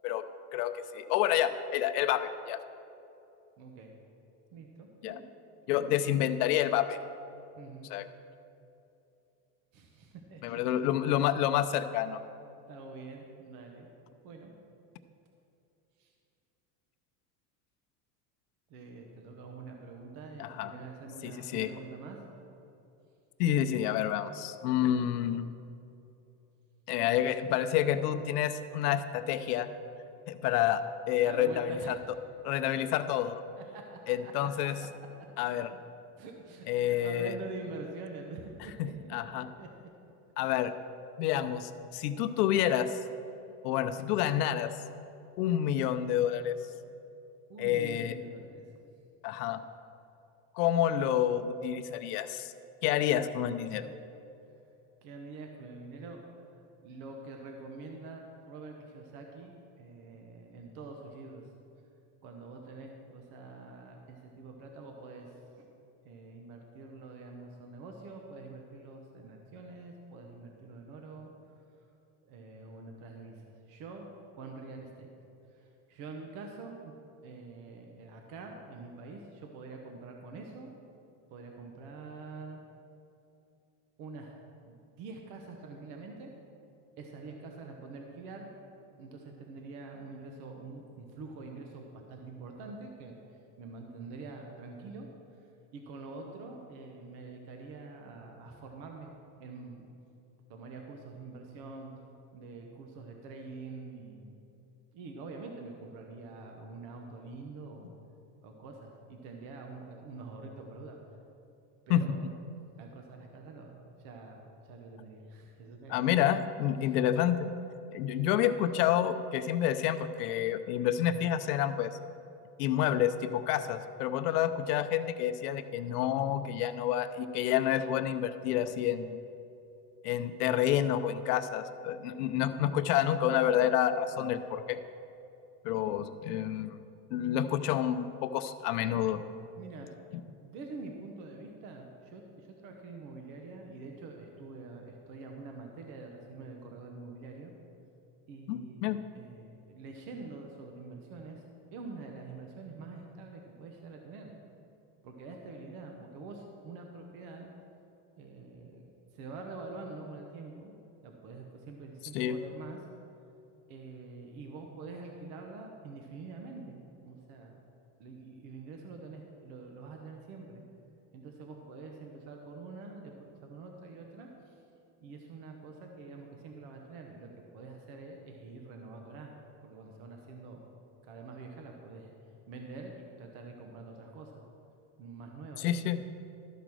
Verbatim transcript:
pero creo que sí. Oh, bueno, ya, ahí está, el vape, ya. Ok, listo. Ya. Yo desinventaría el vape. Uh-huh. O sea, me parece lo, lo, lo, más, lo más cercano. Está muy bien, dale. Bueno. Te, te toca una pregunta. Ajá. Sí, una sí, sí. Más? Sí, sí, sí, a ver, vamos. Mm. Eh, parecía que tú tienes una estrategia para eh, rentabilizar, to rentabilizar todo. Entonces, a ver. Eh, ajá. A ver, veamos. Si tú tuvieras, o bueno, si tú ganaras un millón de dólares, eh, ajá, ¿cómo lo utilizarías? ¿Qué harías con el dinero? ¿Qué harías con el dinero? Lo que recomienda Robert Kiyosaki eh, en todos sus libros. Cuando vos tenés o sea, ese tipo de plata, vos podés eh, invertirlo, digamos, en negocios, podés invertirlos en acciones, podés invertirlo en oro eh, o en otras divisas. Yo, con real estate. Yo en mi caso, eh, acá, en mi país, yo podría comprar con eso, podría comprar unas diez casas tranquilamente. Esas diez casas las podría alquilar, entonces tendría un ingreso, un, un flujo de ingresos bastante importante que me mantendría tranquilo, y con lo otro eh, me dedicaría a, a formarme, en, tomaría cursos de inversión, de cursos de trading y, y obviamente me compraría un auto lindo o, o cosas y tendría un, unos ahorritos por duda, pero la cosa de las casas no, ya, ya lo tendría. Ah, mira, interesante. Yo, yo había escuchado que siempre decían porque inversiones fijas eran pues inmuebles, tipo casas, pero por otro lado escuchaba gente que decía de que no, que ya no va, y que ya no es bueno invertir así en, en terrenos o en casas. No, no escuchaba nunca una verdadera razón del por qué, pero eh, lo escucho un poco a menudo. Mira, desde mi punto de vista, yo, yo trabajé en inmobiliaria y de hecho estuve a, estoy a una materia de recibirme del corredor inmobiliario y eh, leyendo sobre inversiones, es una de las inversiones más estables que puedes llegar a tener, porque da estabilidad, porque vos una propiedad eh, se va revaluando con el tiempo, la podés siempre, siempre sí. más, eh, y vos podés alquilarla indefinidamente, o sea, el, el ingreso lo, tenés, lo, lo vas a tener siempre, entonces vos podés empezar con una, después empezar con otra y otra, y es una cosa que digamos que siempre la vas a tener, lo que podés hacer es, es ir renovándola, porque cuando se van haciendo cada vez más vieja la podés vender y tratar de comprar otras cosas más nuevas. Sí, sí.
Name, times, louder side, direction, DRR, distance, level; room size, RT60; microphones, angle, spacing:
voice 1, 0.5-2.6 5.0-5.2 5.7-7.0 7.9-8.1 10.4-12.2 20.4-20.7 21.2-21.7 23.4-25.4 26.9-29.7 30.3-32.0 32.4-33.4 34.1-34.7 35.4-35.7 36.7-37.3 38.8-39.5 40.4-40.7 41.2-42.9 43.6-44.7 45.4-46.5 47.6-48.2 49.2-49.6 50.5-52.5 52.8-53.9 111.9-112.0 115.9-117.5 117.9-121.9 122.6-129.2 130.0-134.8 135.6-136.8 137.1-139.2 140.1-140.2 148.5-149.0 162.1-162.4 185.6-186.0, left 11 dB, 80° left, 10 dB, 0.7 m, -29 dB
voice 2, 3.6-3.9 4.5-5.2 5.7-6.2 7.6-7.9 9.7-10.6 12.7-13.9 14.2-14.5 16.0-16.1 18.7-22.2 31.2-31.9 33.6-34.9 36.2-39.2 39.6-39.7 47.5-48.7 55.0-56.2 56.8-61.4 62.2-65.3 66.0-71.3 72.2-74.1 74.4-75.1 75.5-76.9 77.2-80.7 81.3-82.6 84.0-86.3 87.0-88.5 89.0-93.1 93.6-95.1 95.7-99.1 99.4-99.9 100.5-101.9 102.3-104.4 104.9-107.9 108.4-111.0 111.9-112.3 112.8-116.0 116.8-116.9 139.6-139.9 140.4-147.5 148.3-148.9 149.1-151.4 151.7-154.3 155.0-157.5 158.2-158.8 159.1-160.7 161.0-162.8 163.7-167.6 168.0-170.6 171.1-174.5 175.0-179.3 179.6-180.6 181.0-182.1 182.5-184.3 185.0-185.7, right 3 dB, 55° right, 2 dB, 1.1 m, -46 dB
12.5 x 5.1 x 6.2 m, 2.7 s
supercardioid pair, 145°, 46 cm